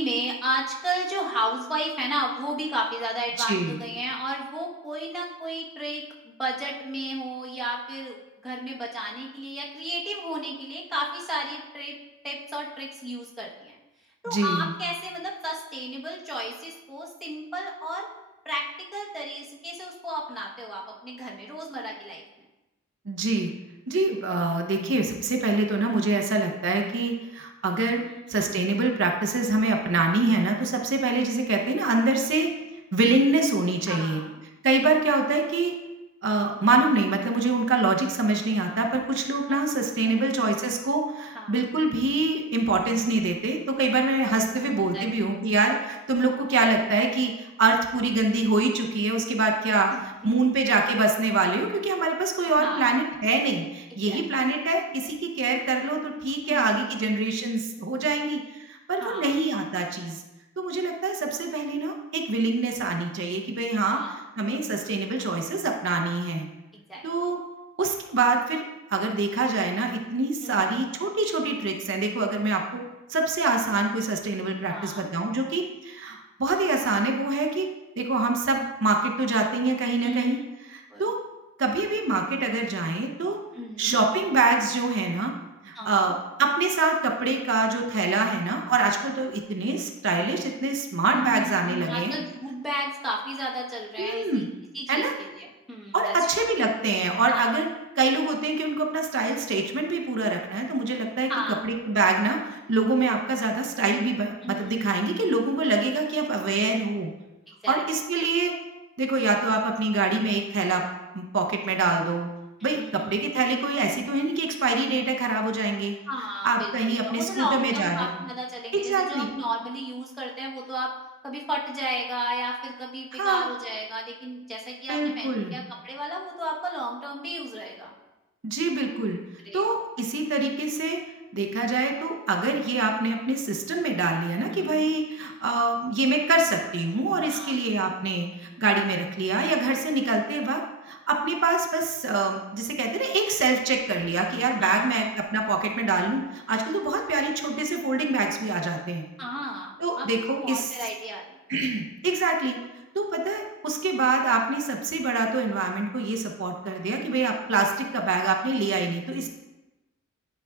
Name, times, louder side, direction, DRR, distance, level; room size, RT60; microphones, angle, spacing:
voice 1, 0.0-8.2 8.4-11.9 12.2-13.8 14.2-18.1 18.4-22.2 28.1-28.5 33.9-34.4 36.4-36.8 39.5-39.6 40.0-40.4 41.3-41.6 44.6-45.1 49.9-50.4 52.6-53.0 54.1-54.2 56.4-57.2 59.0-59.4 63.9-64.2 66.7-67.0 70.4-70.7 74.7-75.1 80.0-80.4 80.9-81.1 83.5-84.0 85.7-86.1 91.1-94.4 94.7-95.0 95.4-96.1 97.3-97.5 101.3-101.7 104.4-104.9 107.5-107.8 112.6-113.3 116.1-120.9 121.2-127.9 129.4-129.7 134.5-134.9 137.2-137.6 144.6-145.1 149.2-150.1 150.4-151.2, right 1 dB, ahead, -5 dB, 0.9 m, -33 dB
voice 2, 3.4-3.8 14.3-14.7 23.1-23.5 23.9-28.0 28.3-32.5 32.9-34.2 34.6-35.7 36.2-60.2 60.6-64.0 64.4-66.5 67.0-67.4 67.8-68.6 68.9-72.8 73.1-77.7 78.0-80.4 80.7-81.2 81.6-83.4 83.8-85.3 85.6-92.1 94.0-94.5 94.9-95.1 95.9-97.7 98.0-101.3 101.6-107.1 107.7-108.5 109.0-110.8 111.1-112.3 112.6-115.9 116.4-118.1 118.7-119.3 123.1-123.4 124.9-125.6 128.4-129.2 129.5-131.0 131.3-140.6 140.9-145.1 145.3-149.0 149.8-150.7 151.5-152.6 152.9-159.3, right 3 dB, 60° right, 2 dB, 0.6 m, -25 dB
10.0 x 4.7 x 2.2 m, 1.0 s
head